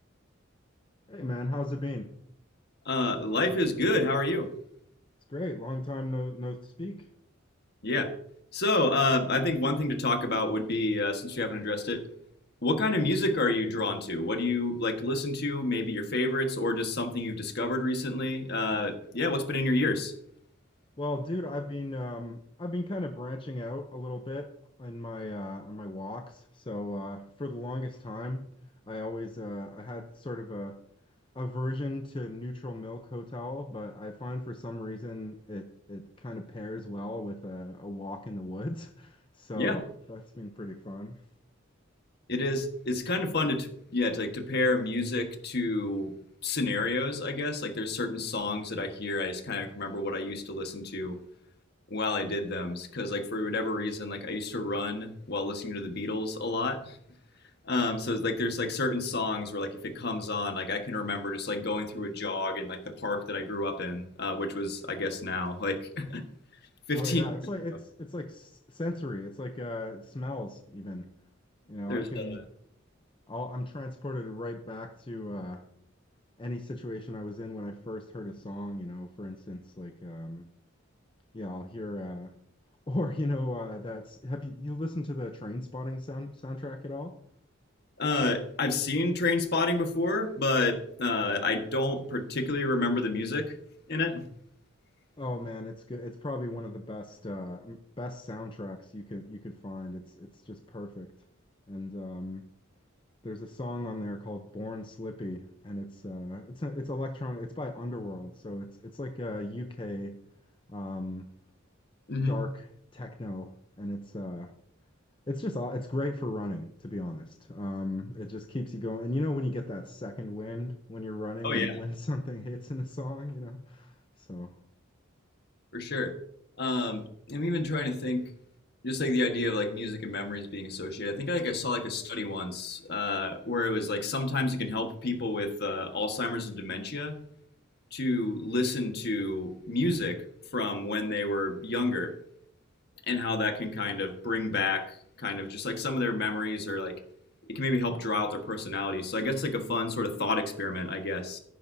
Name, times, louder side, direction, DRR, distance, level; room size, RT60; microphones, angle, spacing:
voice 1, 1.1-2.1 5.3-7.1 21.0-24.5 24.8-28.5 28.9-30.8 31.3-41.2 66.9-71.1 71.7-72.4 73.3-75.7 76.4-80.5 81.3-82.4 82.9-87.2 95.2-101.1 101.7-102.5 103.2-110.2 110.7-111.3 112.2-112.7 112.9-114.5 115.3-124.6, left 1 dB, 25° left, 5 dB, 0.7 m, -36 dB
voice 2, 2.8-4.5 7.8-8.1 8.5-12.0 12.6-20.1 39.5-39.8 42.3-46.1 46.4-51.2 51.9-57.0 57.6-66.2 66.9-67.2 71.9-72.4 88.0-93.6 93.9-94.2 112.1-112.4 121.4-121.8 125.7-126.1 126.6-128.2 128.8-137.1 137.9-140.2 140.5-142.1 143.1-147.0 147.5-151.4, left 2 dB, 55° left, 5 dB, 1.5 m, -29 dB
14.5 x 11.0 x 2.7 m, 0.69 s
head